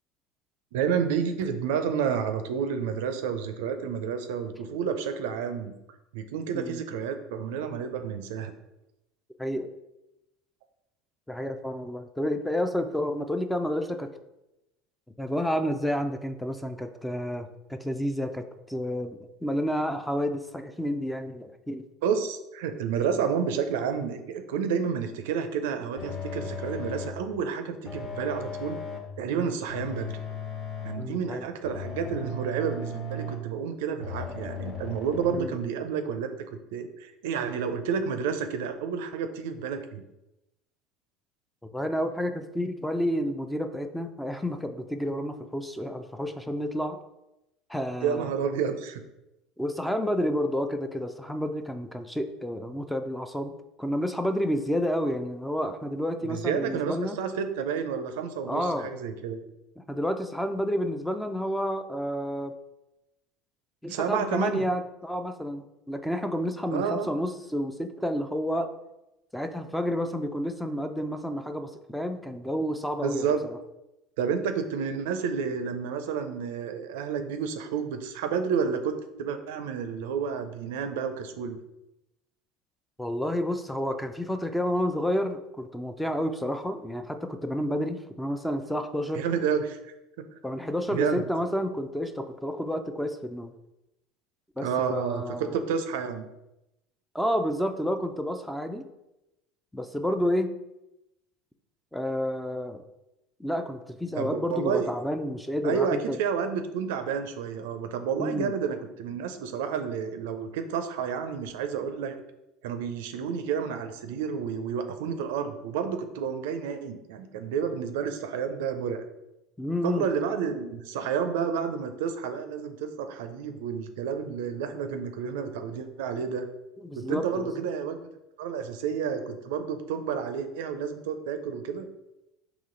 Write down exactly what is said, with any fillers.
دايما بيجي في دماغنا على طول المدرسة وذكريات المدرسة والطفولة بشكل عام. بيكون كده في إمم. ذكريات عمرنا ما نقدر ننساها. دي حقيقة، دي حقيقة فعلًا والله. طب أنت إيه أصلًا ت ما تقول لي كده مدرستك كانت كانت أجواءها عاملة إزاي عندك أنت مثلًا كانت كانت لذيذة، كانت مليانة حوادث، حاجات من دي يعني احكِ لي. بص، المدرسة عموما بشكل عام كل دايما ما نفتكرها كده أو أجي أفتكر ذكريات المدرسة، أول حاجة بتيجي في بالي على طول تقريبا الصحيان بدري. يعني دي إمم، من أيوه. أكتر الحاجات المرعبة بالنسبة لي، كنت باقوم كده بالعافية. يعني أنت الموضوع ده برضه كان إمم. بيقابلك والّا أنت كنت إيه؟ يعني لو قُلت لك مدرسة كده أول حاجة بتيجي في بالك إيه؟ والله أنا أول حاجة كانت بتيجي في بالي المديرة بتاعتنا أيام ما كانت بتجري ورانا في الحوش في الحوش عشان نطلع. يا ها نهار أبيض! والصحيان بدري برضه آه كده، كده الصحيان بدري كان كان شيء مُتعب للأعصاب، كنا بنصحى بدري بزيادة أوي يعني، اللي هو إحنا دلوقتي مثلًا بزيادة كنا بالنسبة بنصحى الساعة لنا ستة باين والّا خمسة ونص حاجة آه، زي كده. إحنا دلوقتي الصحيان بدري بالنسبة لنا إن هو آآ لسه سبعة، تمانية. تمانية آه مثلًا، لكن إحنا كنا بنصحى من خمسة آه. ونص و6 اللي هو ساعتها الفجر مثلًا بيكون لسه مقدّم مثلًا بحاجة بسيطة فاهم، كان الجو صعب أوي يعني بصراحة. بالضبط. طب أنت كنت من الناس اللي لمّا مثلًا أهلك بييجوا يصحّوك بتصحى بدري والّا كنت بقى من اللي هو بينام بقى وكسول؟ والله بُص، هو كان في فترة كده وأنا صغير كنت مطيع أوي بصراحة، يعني حتى كنت بانام بدري، كنت بانام مثلًا الساعة حداشر. جامد أوي. فمن حداشر ل18:00 جامد. مثلًا كنت قشطة، كنت باخد وقت كويس في النوم. بس ف آه، آه، فكنت بتصحى يعني. آه بالضبط، اللي هو كنت باصحى عادي، بس برضه إيه، آآ لأ كنت في س طب أوقات برضه بابقى والله تعبان ومش قادر، أيوه، عارف أكيد أنت. في أوقات بتكون تعبان شوية آه. طب والله إمم. جامد. أنا كنت من الناس بصراحة اللي لو ركبت أصحى يعني مش عايز أقول لك، كانوا بيشيلوني كده من على السرير وي ويوقّفوني في الأرض، وبرضه كنت باقوم جاي نايم. يعني كان بيبقى بالنسبة لي الصحيان ده مرعب. إمم، الفقرة اللي إمم. بعد الصحيان بقى بعد ما تصحى بقى لازم تشرب حليب والكلام اللي اللي إحنا كنا كلنا متعودين عليه ده. كنت أنت بالضبط، برضه بالضبط. كده وجبة الفطار الأساسية كنت برضه بتُجبر عليها ولازم تقعد تاكل وكده؟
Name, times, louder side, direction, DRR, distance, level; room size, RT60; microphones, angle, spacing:
voice 1, 0.7-5.7 6.1-8.5 22.0-28.8 29.2-30.2 30.8-36.3 36.7-40.0 48.0-49.0 56.2-59.4 63.9-64.7 66.7-67.1 73.0-73.4 74.2-81.6 89.1-90.2 90.9-91.2 94.6-96.3 104.2-104.9 105.6-112.2 112.6-119.0 119.8-126.4 127.0-128.1 128.4-131.9, right 7 dB, 75° right, 8 dB, 0.4 m, -30 dB
voice 2, 11.3-14.1 15.2-21.8 29.3-29.5 31.0-31.5 35.3-35.5 41.7-47.0 47.7-48.3 49.6-57.2 58.5-58.9 59.8-62.5 63.8-68.7 69.3-73.6 83.0-89.2 90.4-93.5 94.6-95.6 97.1-98.9 99.7-100.5 101.9-102.8 103.4-106.2 108.2-108.5 119.6-120.1 126.8-127.5, equal, 5° left, 8 dB, 0.4 m, -30 dB
sound 1, 26.0-27.3 27.8-29.2 29.7-31.1 31.6-33.6 34.0-35.4, left 3 dB, 50° left, 0.8 m, -36 dB
4.0 x 2.9 x 3.8 m, 0.92 s
hypercardioid pair, 85°, 0 cm